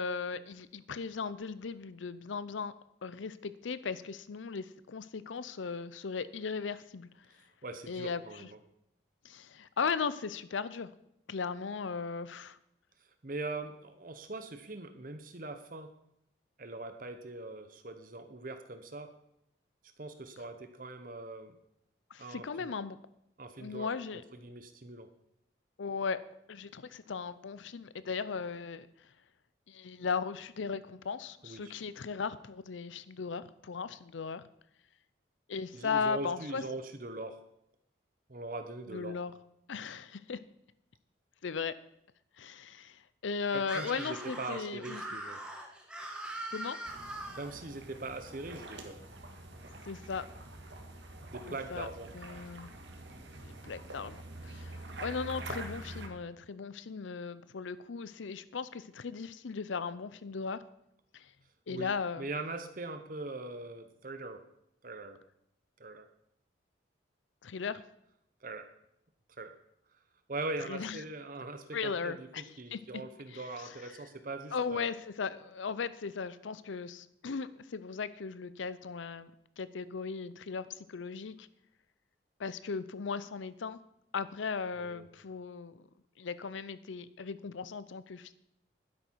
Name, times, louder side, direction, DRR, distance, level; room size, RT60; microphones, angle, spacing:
voice 1, 0.0-2.7 3.0-7.1 7.9-8.5 9.2-10.9 11.3-12.6 22.1-23.0 23.6-24.2 25.8-26.2 26.5-28.9 29.7-34.4 35.5-36.8 37.2-37.3 38.9-39.3 39.7-40.4 41.4-41.7 42.4-45.0 46.5-46.8 49.9-50.3 51.5-51.9 52.1-52.7 53.4-60.6 61.1-61.3 61.7-62.2 67.4-67.8 70.7-71.0 71.7-72.4 72.7-72.8 73.3-73.8 74.5-79.3 79.6-81.5 82.4-83.8 84.1-85.8 86.2-88.3, left 5 dB, 85° left, 15 dB, 0.6 m, -37 dB
voice 2, 7.6-8.6 13.2-15.9 16.6-19.1 20.0-21.5 22.2-22.7 23.4-25.1 31.4-31.7 35.7-37.4 38.3-39.2 43.5-45.4 47.4-49.0 51.3-52.1 61.7-64.4 64.8-65.2 65.8-66.1 68.4-68.7 69.4-69.5 70.3-74.9 84.8-85.1, right 2 dB, 45° right, 8 dB, 0.9 m, -41 dB
Screaming, 43.6-47.6, right 1 dB, 5° right, 1.6 m, -41 dB
sound 1, 46.8-56.1, right 2 dB, 70° right, 1.8 m, -46 dB
12.0 x 10.5 x 4.6 m, 0.80 s
head